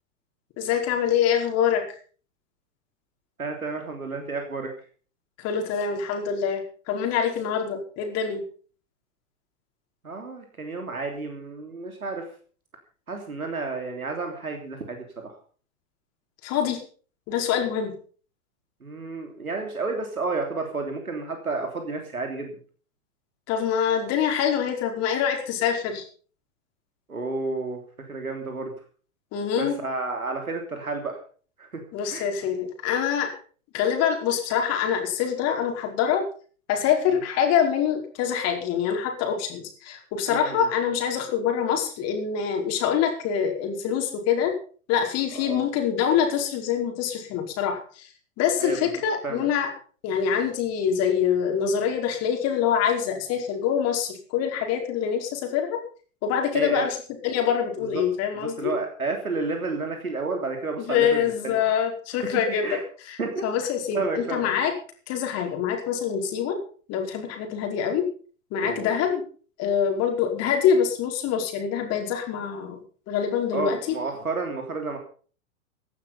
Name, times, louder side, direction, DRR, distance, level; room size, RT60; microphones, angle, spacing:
voice 1, 0.6-1.8 5.4-8.4 16.4-16.8 17.3-17.9 23.5-26.0 29.3-29.7 31.9-33.3 33.7-36.2 36.7-44.5 44.9-48.1 48.4-49.7 50.0-55.8 56.2-57.0 57.2-58.7 60.8-62.8 63.0-64.7 65.1-66.6 66.9-68.0 68.5-69.2 69.6-72.8 73.1-74.0, left 8 dB, 35° left, 3 dB, 5.0 m, -25 dB
voice 2, 3.4-4.7 10.0-12.3 13.1-15.4 18.8-22.5 27.1-28.7 29.5-31.2 31.6-31.8 32.1-32.3 40.3-40.7 45.3-45.7 48.6-48.9 49.2-49.4 56.5-56.9 57.9-58.0 58.3-61.5 62.2-62.8 63.2-63.4 63.9-64.5 68.6-69.0 73.5-75.0, right 3 dB, 90° right, 4 dB, 3.2 m, -31 dB
16.5 x 12.0 x 5.6 m, 0.42 s
figure-of-eight pair, 105°, 42 cm